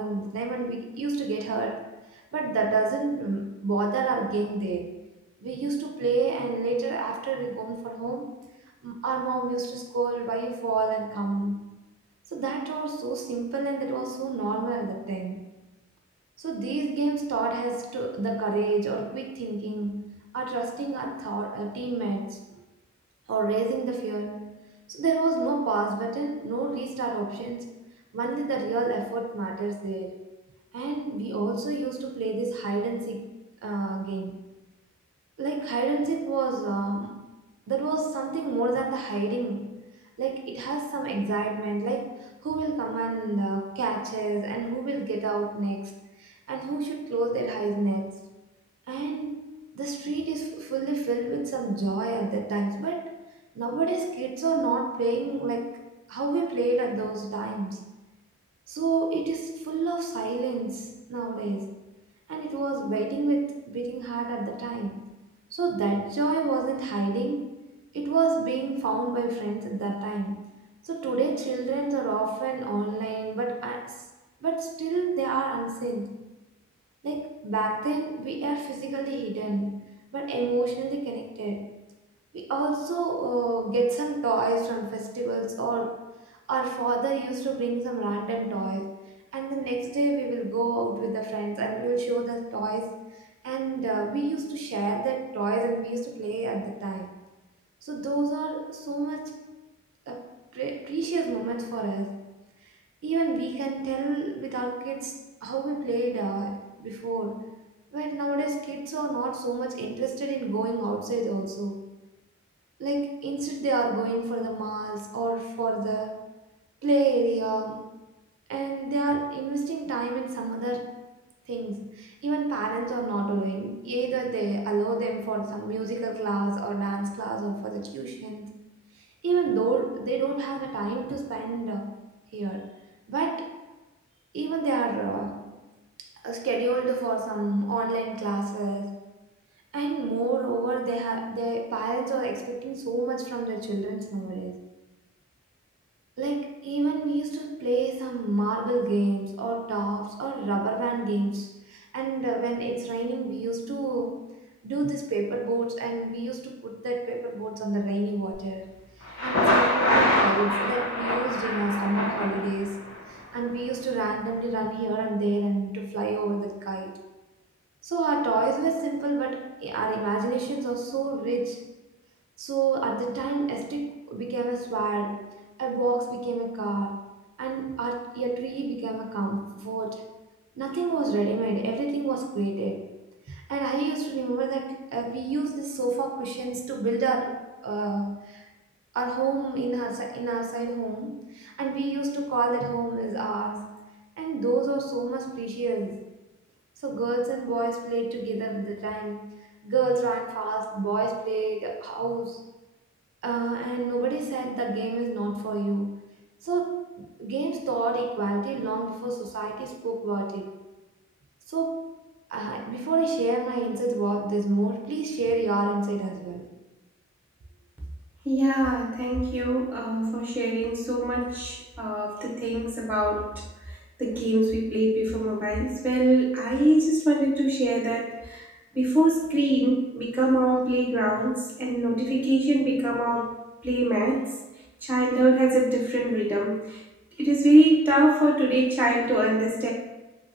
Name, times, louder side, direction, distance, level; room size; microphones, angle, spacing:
voice 1, 0.0-1.9 2.3-4.9 5.4-8.3 8.8-11.6 12.3-15.4 16.4-22.4 23.3-27.7 28.1-30.2 30.7-33.3 33.6-34.4 35.4-37.2 37.7-39.8 40.2-45.9 46.2-48.2 48.9-49.5 49.7-53.2 53.6-55.8 56.1-57.9 58.7-61.8 62.3-65.1 65.5-67.5 67.9-70.6 70.8-74.0 74.4-76.3 77.0-81.8 82.3-86.1 86.5-89.0 89.3-93.0 93.4-97.1 97.8-99.5 100.1-100.3 100.5-102.3 103.0-107.5 107.9-111.9 112.8-116.3 116.8-117.9 118.5-121.0 121.5-128.6 129.2-131.9 132.3-132.7 133.1-133.5 134.3-135.5 136.2-139.1 139.7-144.6 146.2-154.3 154.6-158.7 159.2-162.8 163.1-167.0 167.8-171.7 172.4-177.1 177.4-180.1 180.6-182.9 183.3-188.5 188.9-193.9 194.2-196.1 196.8-202.4 203.2-206.0 206.4-210.5 211.5-211.9 212.3-216.5, right 3 dB, 80° right, 0.4 m, -29 dB
Thunder, 159.0-163.0, left 1 dB, 80° left, 0.9 m, -24 dB
voice 2, 218.2-223.3 224.0-228.4 228.7-233.3 233.6-234.3 234.8-236.8 237.2-239.7, right 1 dB, 10° right, 0.5 m, -23 dB
2.7 x 2.6 x 2.6 m
head